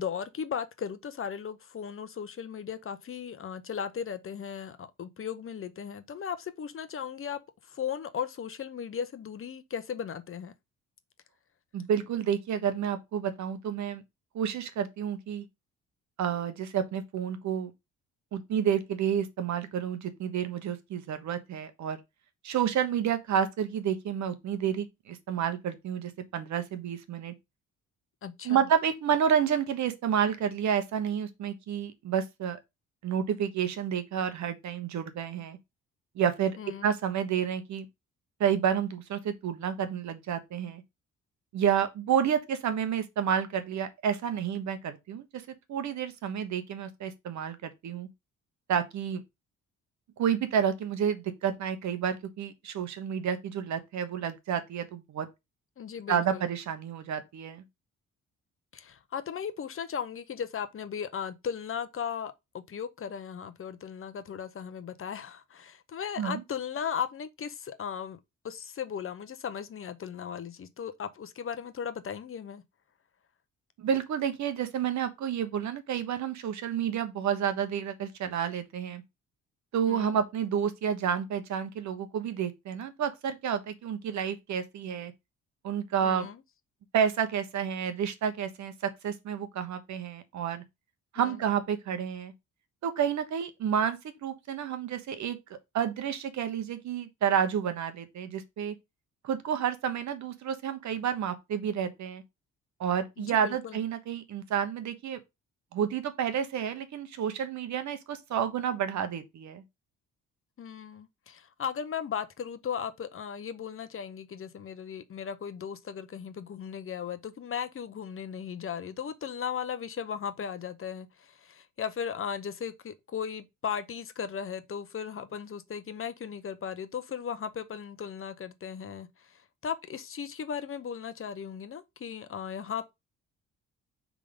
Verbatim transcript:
दौर की बात करूँ तो सारे लोग फ़ोन और सोशल मीडिया काफ़ी अ, चलाते रहते हैं, अ, उपयोग में लेते हैं। तो मैं आपसे पूछना चाहूँगी आप फ़ोन और सोशल मीडिया से दूरी कैसे बनाते हैं? बिल्कुल, देखिए अगर मैं आपको बताऊँ तो मैं कोशिश करती हूँ कि अ, जैसे अपने फ़ोन को उतनी देर के लिए इस्तेमाल करूँ जितनी देर मुझे उसकी ज़रूरत है और सोशल मीडिया ख़ासकर कि देखिए मैं उतनी देर ही इस्तेमाल करती हूँ जैसे पंद्रह से बीस मिनट। अच्छा, मतलब एक मनोरंजन के लिए इस्तेमाल कर लिया, ऐसा नहीं उसमें कि बस नोटिफ़िकेशन देखा और हर टाइम जुड़ गए हैं या फिर इतना हुँ, समय दे रहे हैं कि कई बार हम दूसरों से तुलना करने लग जाते हैं। या बोरियत के समय में इस्तेमाल कर लिया, ऐसा नहीं मैं करती हूँ। जैसे थोड़ी देर समय दे के मैं उसका इस्तेमाल करती हूँ, ताकि कोई भी तरह की मुझे दिक्कत ना आए कई बार, क्योंकि सोशल मीडिया की जो लत है वो लग जाती है तो बहुत जी ज़्यादा बिल्कुल। परेशानी हो जाती है। हाँ, तो मैं ये पूछना चाहूँगी कि जैसे आपने अभी अ, तुलना का उपयोग करा यहाँ पे और तुलना का थोड़ा-सा हमें बताया। तो मैं अ, हाँ। तुलना आपने किस अ, उससे बोला? मुझे समझ नहीं आया तुलना वाली चीज़, तो आप उसके बारे में थोड़ा बताएँगी हमें? बिल्कुल, देखिए जैसे मैंने आपको ये बोला ना, कई बार हम सोशल मीडिया बहुत ज़्यादा देर अगर चला लेते हैं, तो हम हुँ, अपने दोस्त या जान-पहचान के लोगों को भी देखते हैं ना, तो अक्सर क्या होता है कि उनकी लाइफ़ कैसी है, उनका हुँ, पैसा कैसा है, रिश्ता कैसे हैं, सक्सेस में वो कहाँ पे हैं और हम हुँ, कहाँ पे खड़े हैं। तो कहीं न कहीं मानसिक रूप से ना हम जैसे एक अदृश्य कह लीजिए कि तराजू बना लेते हैं, जिस पे खुद को हर समय ना दूसरों से हम कई बार मापते भी रहते हैं। और ये जी आदत बिल्कुल। कहीं न कहीं इंसान में देखिए होती तो पहले से है, लेकिन सोशल मीडिया ना इसको सौ गुना बढ़ा देती है। हुँ। अगर मैं बात करूँ तो आप अ, ये बोलना चाहेंगी कि जैसे मेरे लिए मेरा कोई दोस्त अगर कहीं पे घूमने गया हुआ है, तो कि मैं क्यों घूमने नहीं जा रही? तो वो तुलना वाला विषय वहाँ पे आ जाता है। या फिर अ, जैसे कि कोई पार्टीज़ कर रहा है, तो फिर अपन सोचते हैं कि मैं क्यों नहीं कर पा रही हूँ? तो फिर वहाँ पे अपन तुलना करते हैं। तो आप इस चीज़ के बारे में बोलना चाह रही होंगी ना कि अ, यहाँ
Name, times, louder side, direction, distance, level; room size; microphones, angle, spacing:
voice 1, 0.0-7.4 7.7-10.5 28.2-28.7 36.6-36.9 55.8-56.5 58.7-68.2 68.4-72.6 79.9-80.2 86.0-86.4 91.2-91.4 103.2-103.8 110.6-132.9, left 7 dB, 45° left, 0.9 m, -37 dB
voice 2, 11.7-14.0 14.3-15.4 16.2-17.7 18.3-22.0 22.4-27.3 28.4-32.6 33.0-35.6 36.1-36.6 36.8-37.9 38.4-40.8 41.5-45.4 45.7-48.1 48.7-49.2 50.2-55.3 56.1-57.6 66.2-66.4 73.8-79.0 79.7-85.1 85.6-86.3 86.9-90.6 91.1-92.3 92.8-95.4 95.7-98.7 99.2-102.2 102.8-105.2 105.7-109.6, right 8 dB, 70° right, 1.2 m, -30 dB
5.2 x 3.8 x 5.1 m
cardioid pair, 90°, 30 cm